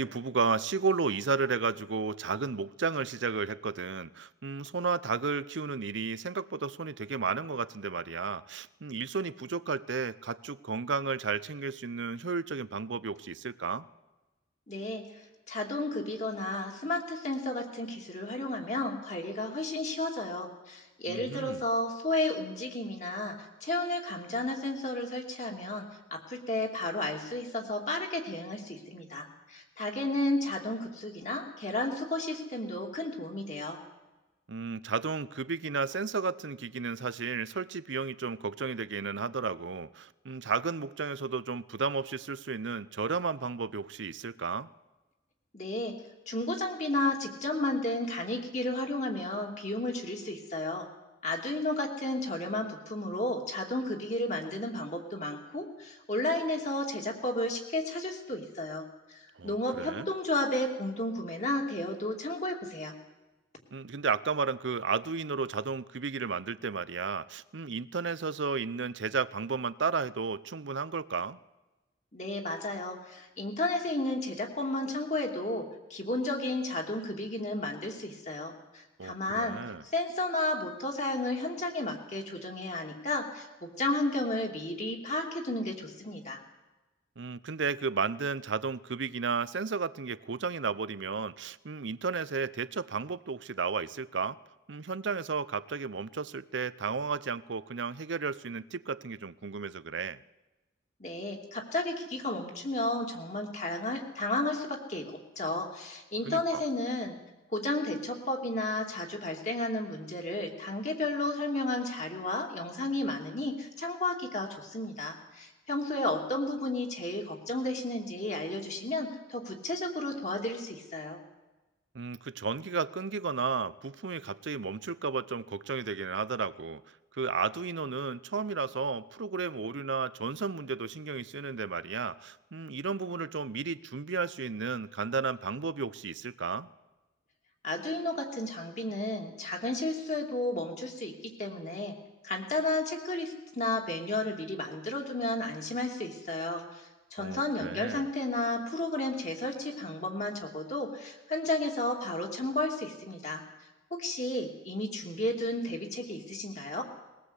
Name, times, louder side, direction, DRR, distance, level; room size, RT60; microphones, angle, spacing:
voice 1, 0.0-13.9 21.1-21.6 34.5-44.7 59.4-60.1 63.7-71.4 79.0-79.8 87.2-94.4 94.7-100.2 106.3-106.6 121.9-126.8 127.1-136.7 147.2-148.0, right 5 dB, 85° right, 17 dB, 0.7 m, -33 dB
voice 2, 14.7-15.1 15.5-33.8 45.5-46.0 46.3-50.9 51.2-62.9 72.1-75.6 75.9-79.6 79.9-86.4 101.0-107.2 107.5-121.2 137.6-141.9 142.2-153.4 153.9-156.8, left 2 dB, 40° left, 2 dB, 2.9 m, -33 dB
21.5 x 18.0 x 8.3 m, 1.1 s
head